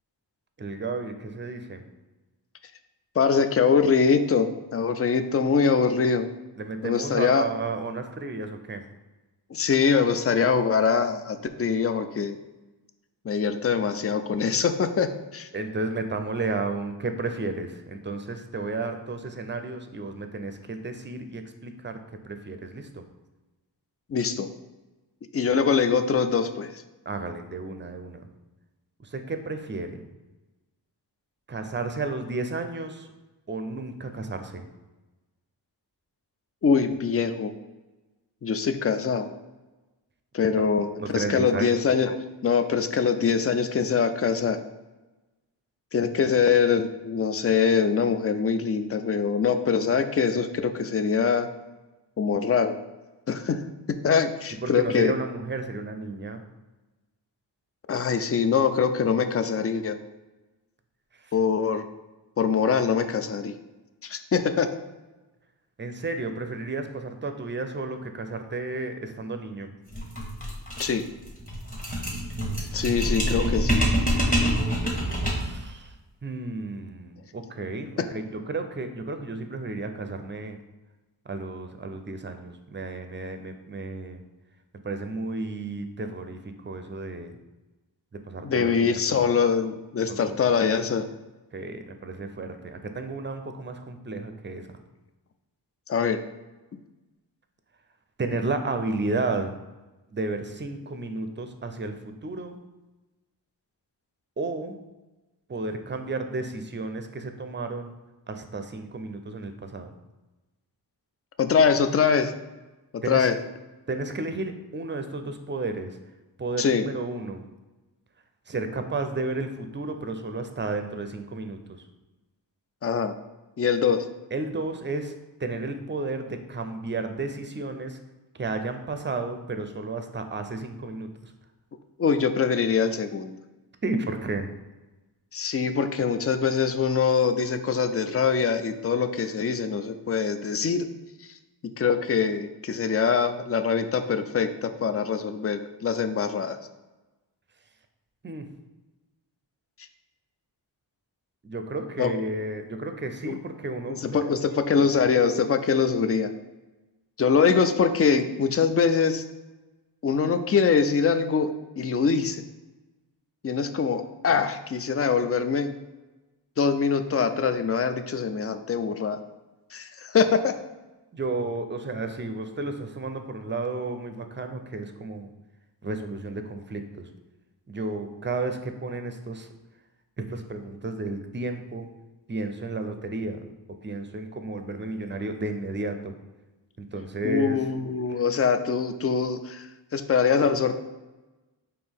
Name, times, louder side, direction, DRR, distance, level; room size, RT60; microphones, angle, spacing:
voice 1, 0.6-1.8 6.6-8.8 15.5-22.0 22.2-23.1 27.1-28.3 29.0-30.0 31.5-33.1 33.5-34.7 40.6-40.7 41.0-41.8 54.6-56.4 61.2-61.4 65.8-69.7 75.2-75.9 76.2-80.6 81.3-84.2 84.8-87.4 88.2-89.3 90.1-90.4 91.5-94.8 98.2-99.5 100.1-102.6 104.4-104.8 105.5-107.9 108.3-109.9 113.0-113.3 113.9-116.0 116.4-117.5 118.5-121.6 124.3-125.1 125.4-128.0 128.4-131.3 133.8-134.5 148.2-148.5 151.4-154.8 171.1-175.3 175.8-177.1 177.7-179.5 180.2-181.9 182.3-183.4 183.8-186.1 186.8-187.7 188.1-188.2, right 3 dB, 25° right, 7 dB, 0.5 m, -32 dB
voice 2, 3.2-6.3 6.8-7.4 9.5-12.4 13.2-15.5 24.1-24.5 25.3-26.7 36.6-37.5 38.4-39.3 40.3-42.2 42.4-44.6 45.9-51.5 52.2-52.7 53.3-53.6 54.0-55.1 57.9-60.0 61.3-61.9 62.4-63.5 64.0-64.7 70.8-71.0 72.7-73.9 78.0-78.1 88.4-91.1 95.9-96.2 111.4-112.3 112.9-113.3 116.6-116.8 122.8-123.1 123.6-124.0 132.0-133.4 135.3-140.9 141.8-146.6 152.0-152.1 153.2-153.4 153.9-156.3 157.2-159.2 160.0-162.4 163.4-165.7 166.6-169.2 169.7-170.5 187.2-190.8, left 6 dB, 35° left, 9 dB, 0.4 m, -23 dB
sound 1, 69.9-75.6, equal, 20° left, 1.3 m, -26 dB
4.2 x 2.7 x 3.5 m, 1.1 s
cardioid pair, 40°, 45 cm